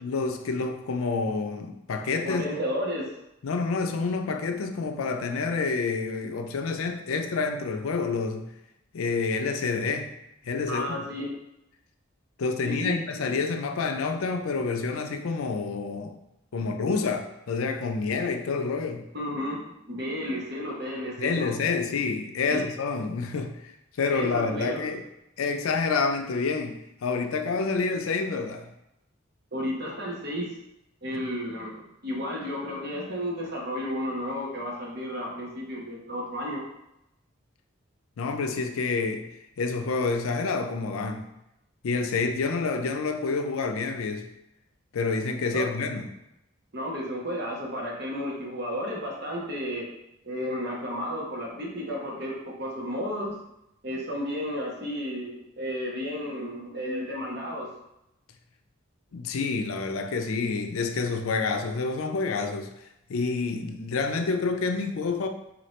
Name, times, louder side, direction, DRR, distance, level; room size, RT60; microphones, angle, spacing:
voice 1, 0.0-2.5 3.4-8.5 8.9-10.1 10.4-11.0 12.4-16.2 16.5-19.0 21.2-23.6 24.0-25.0 25.4-28.7 38.2-41.2 41.8-44.3 44.9-46.1 59.1-62.7 63.1-65.3, left 4 dB, 85° left, 6 dB, 0.4 m, -28 dB
voice 2, 2.2-3.1 10.7-11.3 12.6-13.0 16.6-17.0 19.1-21.5 22.5-22.6 24.1-24.8 29.5-30.5 31.0-36.6 45.5-45.6 46.7-49.9 50.2-53.4 53.8-57.7, equal, 50° right, -3 dB, 1.0 m, -32 dB
4.3 x 2.8 x 3.2 m, 0.85 s
head